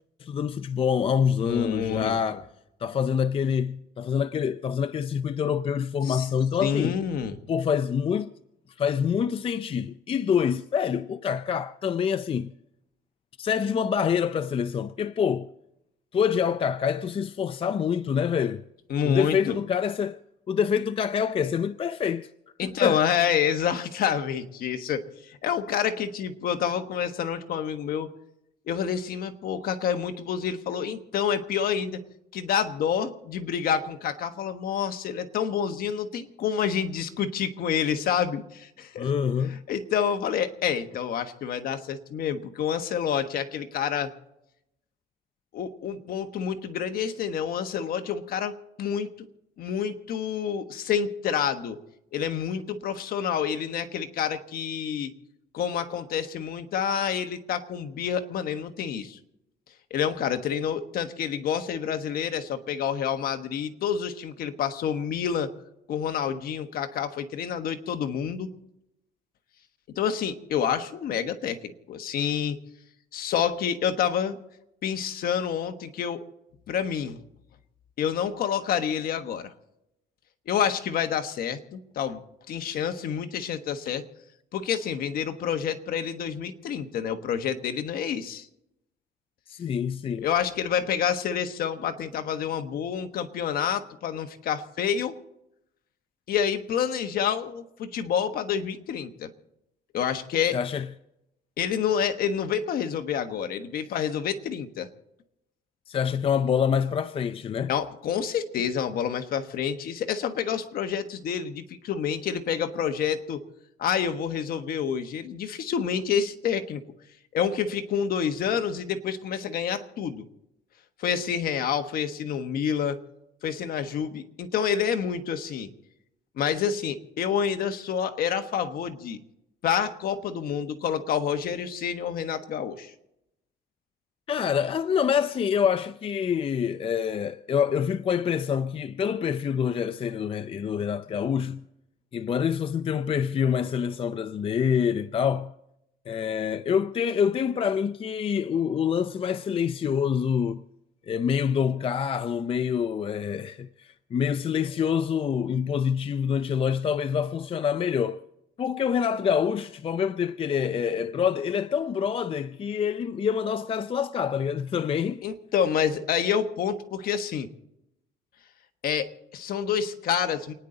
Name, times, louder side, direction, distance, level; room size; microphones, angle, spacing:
voice 1, 0.2-2.4 2.8-7.0 7.5-8.3 8.8-12.5 13.4-15.5 16.1-18.6 19.0-20.2 20.5-22.3 22.6-23.1 39.0-39.6 89.5-90.3 100.5-100.9 105.9-107.7 134.3-141.6 142.1-145.5 146.1-150.6 151.1-158.2 158.6-165.2, left 7 dB, 35° left, 0.5 m, -26 dB
voice 2, 1.5-2.4 6.0-6.3 6.6-7.4 18.9-19.6 22.6-28.1 28.7-32.0 32.3-39.1 39.4-44.1 45.5-49.3 49.6-51.8 52.1-55.1 55.5-59.2 59.9-65.5 65.9-68.5 69.9-72.6 73.1-74.4 74.8-76.2 76.7-77.2 78.0-79.5 80.5-82.2 82.5-84.1 84.5-88.5 90.2-95.2 96.3-99.3 99.9-100.6 101.6-104.9 107.7-113.4 113.8-116.8 117.3-120.2 121.0-123.0 123.4-125.7 126.4-129.2 129.6-132.9 165.2-167.5 168.8-170.5, left 8 dB, 60° left, 1.3 m, -28 dB
29.0 x 10.0 x 3.9 m
cardioid pair, 110°, 17 cm